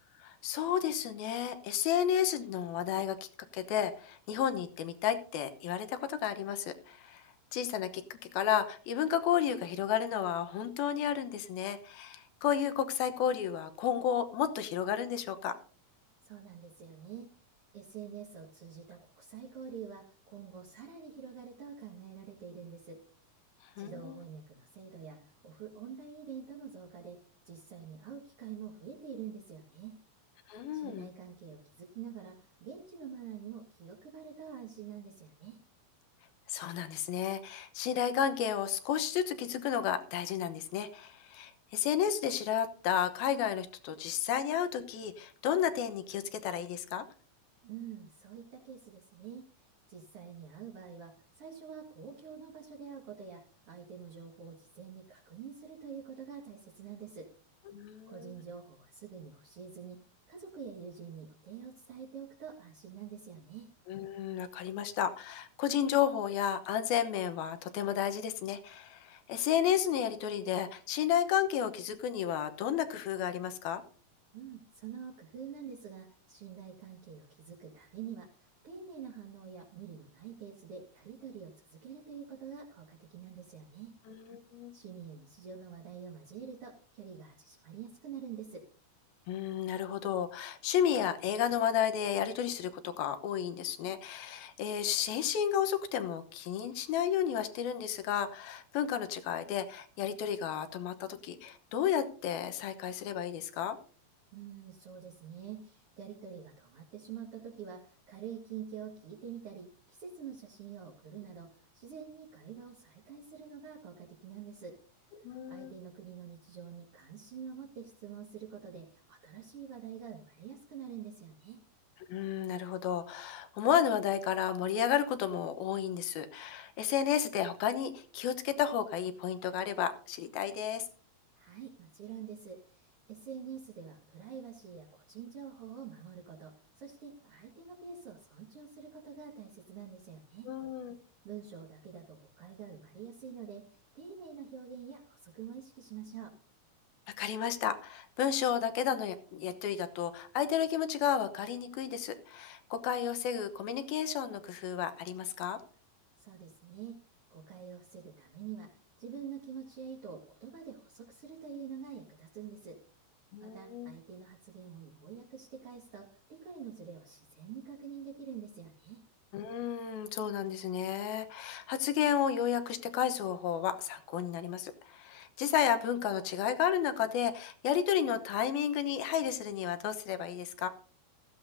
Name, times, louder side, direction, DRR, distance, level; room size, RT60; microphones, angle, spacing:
voice 1, 0.2-3.2 3.5-7.2 7.5-15.6 23.8-24.2 30.5-31.1 36.5-47.1 57.7-58.4 63.9-73.8 84.1-84.7 89.3-103.8 115.2-115.7 122.1-130.8 140.5-141.0 147.2-155.6 163.3-163.9 169.3-180.7, left 9 dB, 75° left, 9 dB, 2.9 m, -32 dB
voice 2, 16.2-23.0 23.8-27.2 27.4-30.0 30.7-35.6 47.6-57.3 58.1-60.0 60.3-63.7 74.3-84.0 84.7-88.6 104.3-114.8 115.2-121.6 131.4-140.5 141.2-146.3 156.2-157.0 157.3-162.8 163.4-169.0, right 7 dB, 45° right, -1 dB, 2.3 m, -47 dB
17.0 x 14.5 x 2.7 m, 0.42 s
omnidirectional pair, 4.4 m